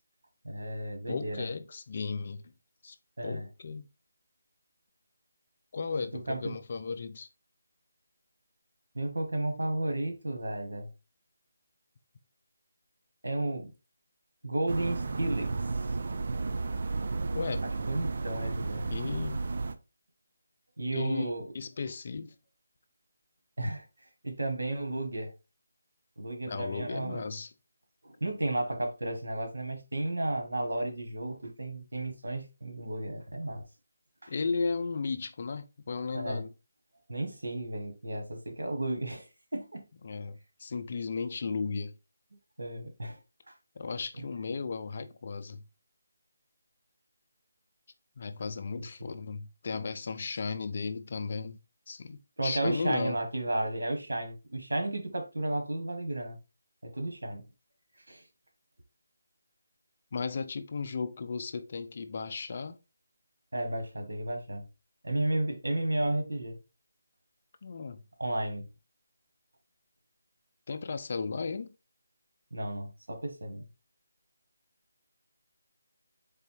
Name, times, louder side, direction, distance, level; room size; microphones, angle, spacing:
voice 1, 0.4-1.5 3.2-3.5 6.3-6.6 8.9-10.9 13.2-13.7 14.4-15.5 17.8-18.9 20.8-21.5 23.6-23.8 24.2-25.3 26.2-27.2 28.0-33.6 34.2-34.3 36.1-36.4 37.1-39.3 39.5-39.8 42.6-43.2 44.2-44.3 49.0-49.1 52.4-56.4 56.8-57.4 58.1-58.2 63.5-64.6 65.0-66.6 68.2-68.7 72.5-73.7, right 1 dB, 90° right, 1.2 m, -33 dB
voice 2, 1.1-2.4 2.8-3.0 3.2-3.9 5.7-7.3 17.3-17.7 18.9-19.4 20.9-21.3 21.5-22.3 26.5-27.5 34.3-36.5 40.0-41.9 43.8-45.6 48.2-51.6 51.9-53.2 60.1-62.8 67.6-68.0 70.7-71.7, left 4 dB, 40° left, 0.4 m, -35 dB
sound 1, 14.7-19.7, right 3 dB, 50° right, 0.4 m, -33 dB
4.1 x 3.2 x 3.1 m
figure-of-eight pair, 170°, 0 cm